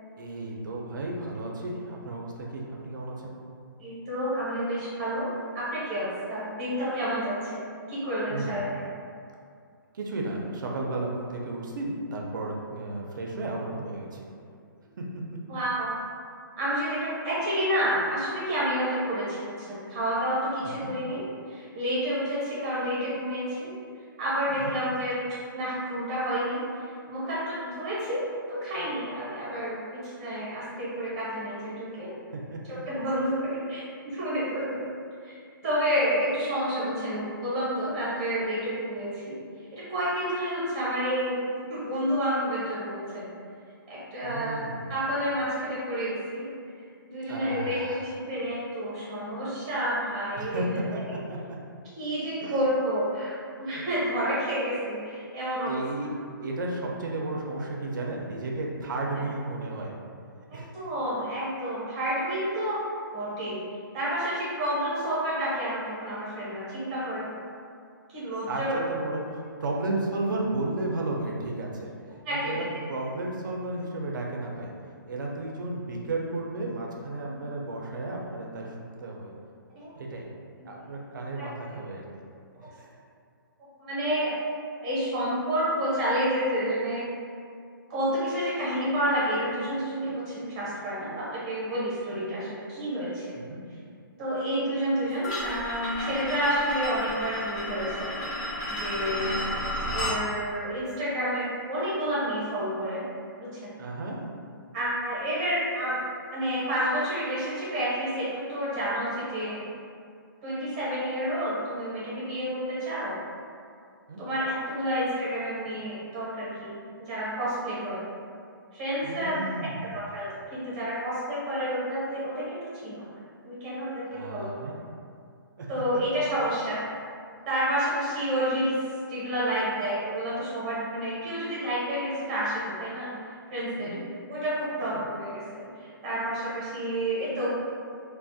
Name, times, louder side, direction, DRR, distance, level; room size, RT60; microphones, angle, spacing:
voice 1, 0.2-3.3 8.3-8.6 9.9-14.3 14.9-15.2 20.6-20.9 24.5-24.7 32.3-32.8 44.2-44.9 47.3-48.1 50.4-51.6 52.4-52.5 53.8-53.9 55.7-56.1 56.4-59.9 60.5-60.7 68.5-72.1 72.4-74.7 75.0-79.3 79.9-80.3 80.6-82.0 82.6-82.9 93.3-93.6 98.9-99.2 103.8-104.2 114.1-114.2 119.0-120.0 124.1-124.7 125.6-125.7 133.8-134.0 134.8-135.0, right 2 dB, 60° right, -1 dB, 0.4 m, -33 dB
voice 2, 3.8-5.3 5.5-7.6 7.9-8.7 15.5-15.9 16.6-19.4 19.7-21.2 21.5-23.7 24.2-25.2 25.5-26.6 27.1-28.2 28.5-32.1 32.9-34.8 35.2-35.4 35.6-39.4 39.7-41.4 41.7-43.3 43.9-46.5 47.0-51.0 52.0-55.8 59.1-59.2 60.7-62.8 63.1-63.6 63.9-67.3 68.1-68.8 72.2-72.5 77.2-77.5 79.7-80.0 80.6-80.7 81.4-81.5 82.6-82.7 83.8-84.4 84.8-87.0 87.9-93.2 94.2-99.5 99.9-103.0 103.4-103.8 104.7-106.0 106.3-109.6 110.4-113.2 114.2-118.1 118.7-122.6 122.8-123.1 123.4-124.5 125.7-126.8 127.5-128.7 129.1-133.1 133.5-133.9 134.3-137.5, equal, 20° right, -9 dB, 0.7 m, -29 dB
sound 1, 95.2-100.2, left 1 dB, 15° left, 0.3 m, -32 dB
2.3 x 2.0 x 2.5 m, 2.3 s
hypercardioid pair, 170°, 12 cm